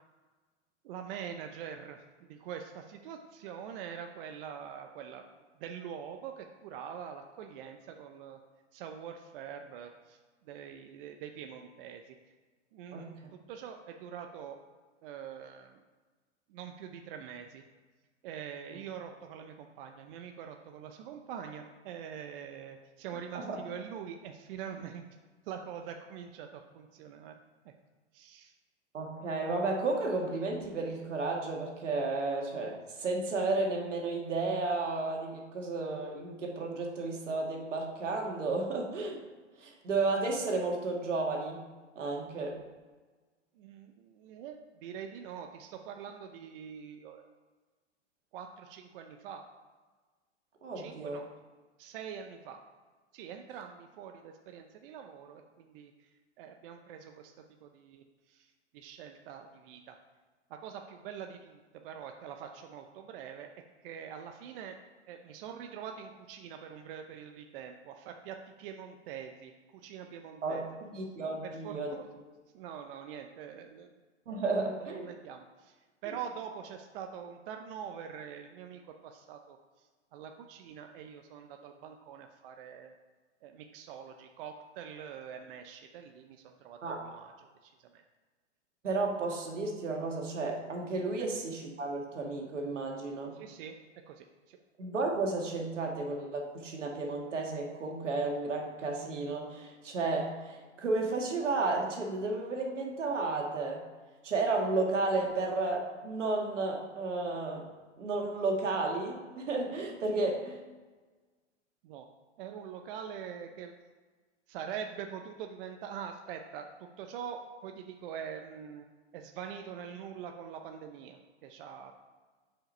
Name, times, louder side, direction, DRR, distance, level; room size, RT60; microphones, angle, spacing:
voice 1, 0.8-5.2 5.6-8.4 8.7-12.1 12.7-13.2 13.5-14.6 15.0-15.8 16.5-17.6 18.2-25.1 25.4-27.4 27.6-27.7 28.1-28.5 43.5-47.3 48.3-49.4 50.7-51.3 51.8-52.6 53.1-56.1 56.4-57.3 57.6-60.0 60.5-63.5 63.8-64.8 65.1-70.7 71.4-72.1 72.5-73.9 75.0-82.9 83.4-87.3 87.6-88.0 93.3-93.8 94.1-94.6 111.8-112.1 112.4-113.7 114.5-116.7 117.0-118.9 119.1-121.9, right 8 dB, 50° right, 5 dB, 0.7 m, -44 dB
voice 2, 28.9-39.2 39.6-41.6 42.0-42.7 50.6-51.2 70.4-70.6 70.9-71.9 74.3-75.1 86.8-87.0 88.8-93.3 94.8-103.8 104.2-107.7 108.0-110.6, right 3 dB, 80° right, 1 dB, 1.8 m, -32 dB
7.4 x 5.1 x 5.5 m, 1.4 s
hypercardioid pair, 120°, 36 cm